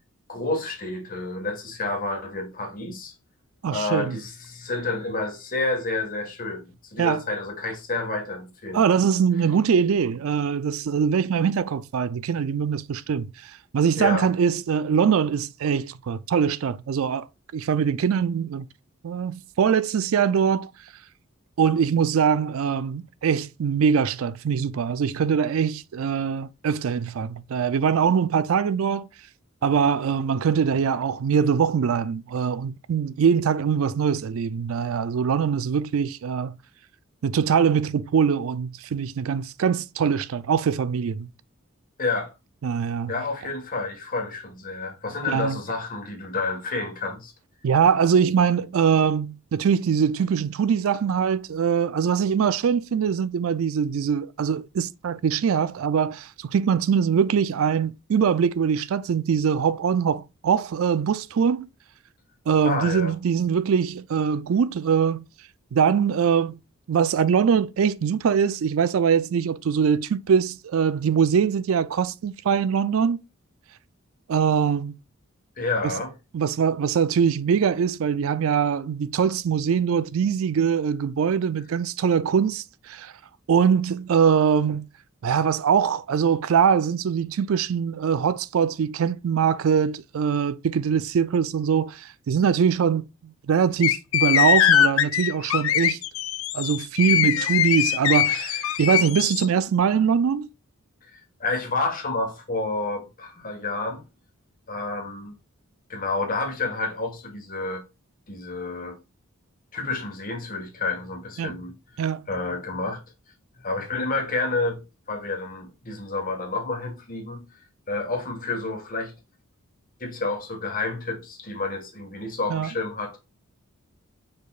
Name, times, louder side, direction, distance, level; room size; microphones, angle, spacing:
voice 1, 0.3-3.1 3.7-8.8 14.0-14.3 42.0-42.3 43.1-47.3 62.6-63.1 75.6-76.1 101.1-104.0 104.7-105.3 105.9-107.8 108.3-109.0 109.7-111.7 112.3-113.0 113.6-114.8 115.1-117.4 117.9-119.1 120.0-123.2, left 3 dB, 40° left, 1.5 m, -29 dB
voice 2, 3.6-4.2 7.0-7.2 8.7-17.3 17.5-18.6 19.0-20.7 21.6-29.1 29.6-36.6 37.2-41.3 42.6-43.1 45.3-45.6 47.6-61.7 62.5-65.2 65.7-66.6 66.9-73.2 74.3-74.9 76.3-83.1 83.5-84.9 85.2-96.0 96.5-100.5 111.4-111.6 112.0-112.3 122.5-122.7, right 7 dB, 70° right, 0.4 m, -22 dB
sound 1, 93.8-99.4, left 10 dB, 65° left, 0.5 m, -22 dB
5.0 x 4.2 x 2.3 m
head